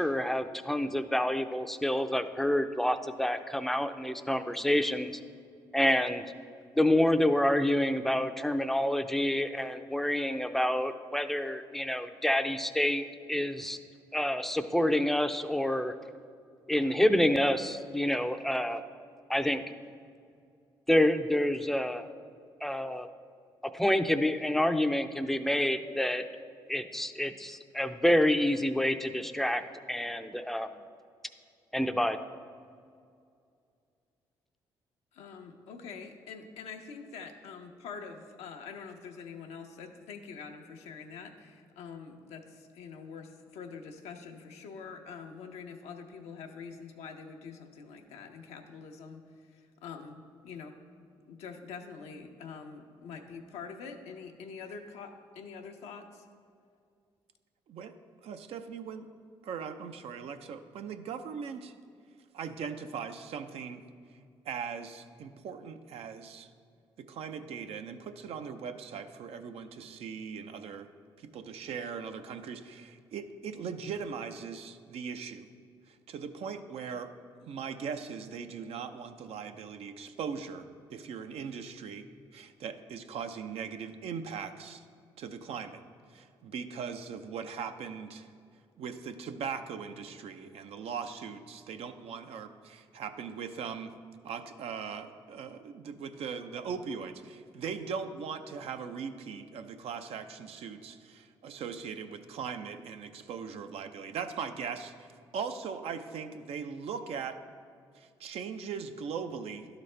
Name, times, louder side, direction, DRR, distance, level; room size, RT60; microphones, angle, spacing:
voice 1, 0.0-5.2 5.7-6.2 6.8-13.0 13.3-13.8 14.1-15.9 16.7-18.8 19.3-19.6 20.9-22.1 22.6-23.1 23.7-26.2 26.7-29.6 29.9-30.7 31.7-32.2, left 1 dB, 5° left, 9 dB, 0.5 m, -28 dB
voice 2, 35.1-49.2 49.5-50.7 51.3-56.3, left 5 dB, 75° left, 4 dB, 0.7 m, -45 dB
voice 3, 58.2-59.1 59.4-61.7 62.3-63.8 64.5-66.5 67.0-70.9 71.2-75.5 75.9-77.1 77.4-82.1 82.3-84.8 85.2-85.8 86.1-88.3 88.8-93.9 94.2-105.1 105.3-107.4 107.9-109.7, right 6 dB, 65° right, 8 dB, 0.5 m, -39 dB
12.0 x 4.0 x 3.3 m, 2.3 s
supercardioid pair, 55°, 11 cm